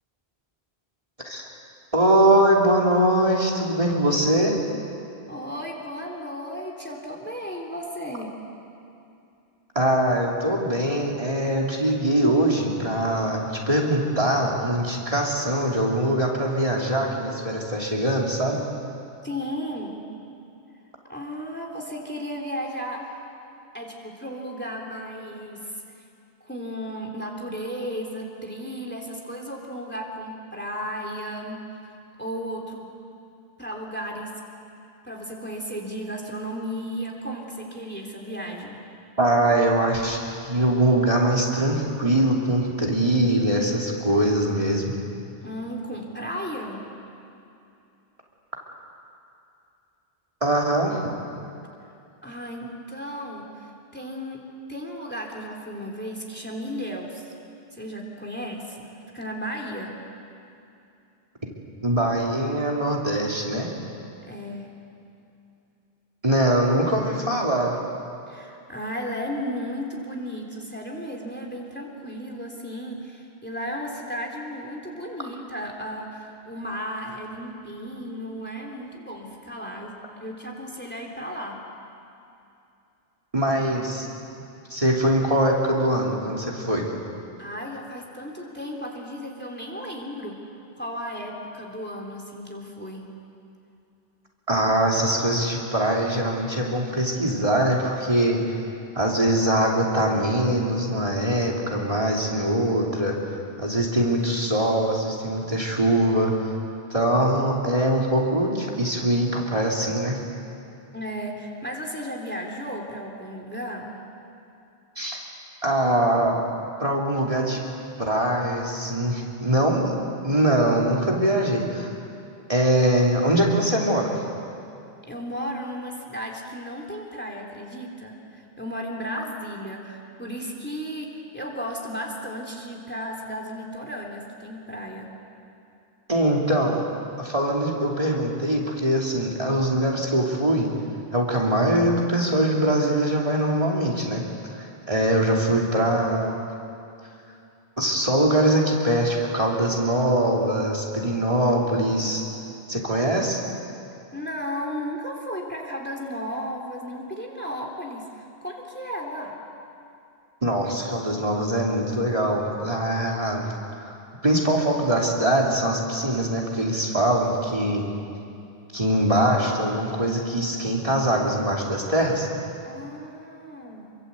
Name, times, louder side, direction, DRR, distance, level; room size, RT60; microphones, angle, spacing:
voice 1, 1.9-4.6 9.7-18.6 39.2-44.9 50.4-51.1 61.8-63.7 66.2-67.8 83.3-84.1 84.7-86.9 94.5-98.4 98.9-103.2 103.6-106.5 106.9-110.2 115.0-115.2 115.6-116.4 116.8-117.6 118.0-120.0 120.2-121.9 122.5-124.2 136.1-136.8 137.2-140.7 141.1-144.2 144.5-146.4 147.8-152.2 152.7-153.4 160.4-163.5 163.8-164.0 164.2-167.9 168.7-172.3, right 1 dB, 35° right, -2 dB, 3.1 m, -22 dB
voice 2, 5.3-8.3 19.2-20.0 21.1-23.2 23.7-25.7 26.4-31.6 32.2-32.9 33.6-34.3 35.0-38.8 45.4-46.9 52.2-54.4 54.7-57.3 57.7-60.0 64.3-64.7 68.3-81.6 87.4-90.4 90.8-93.1 110.9-114.0 125.0-135.1 154.1-159.4 172.6-173.9, equal, 10° left, 1 dB, 3.5 m, -34 dB
27.5 x 24.0 x 8.4 m, 2.7 s
omnidirectional pair, 1.0 m